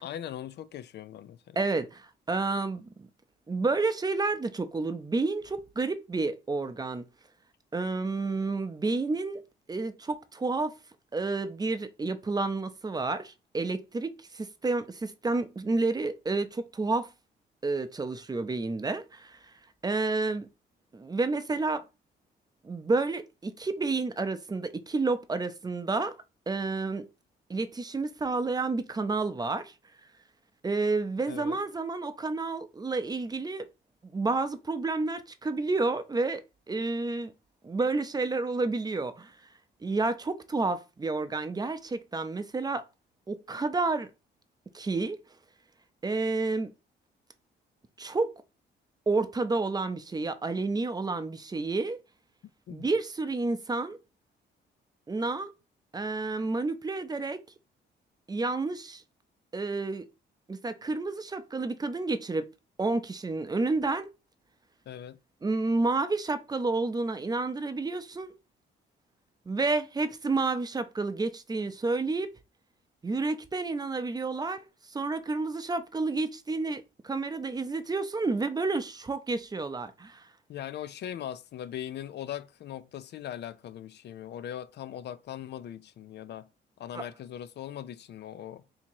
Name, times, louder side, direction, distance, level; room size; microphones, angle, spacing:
voice 1, 0.0-1.6 31.3-31.6 52.7-52.9 64.9-65.2 80.5-86.5 86.8-88.6, left 10 dB, 60° left, 0.4 m, -40 dB
voice 2, 1.6-3.1 3.5-7.0 7.7-9.4 9.7-10.7 11.1-17.1 17.6-19.4 19.8-20.5 20.9-21.8 22.6-26.1 26.5-27.1 27.5-29.7 30.6-33.7 34.1-36.4 36.7-37.3 37.6-39.3 39.8-42.8 43.3-44.1 44.7-45.2 46.0-46.7 48.0-48.3 49.1-52.0 52.7-54.0 55.1-55.5 55.9-57.4 58.3-59.0 59.5-60.0 60.5-62.5 62.8-64.1 65.4-68.3 69.5-72.3 73.0-80.3 86.9-87.1, right 3 dB, 20° right, 0.6 m, -30 dB
2.9 x 2.8 x 4.5 m
cardioid pair, 90°, 20 cm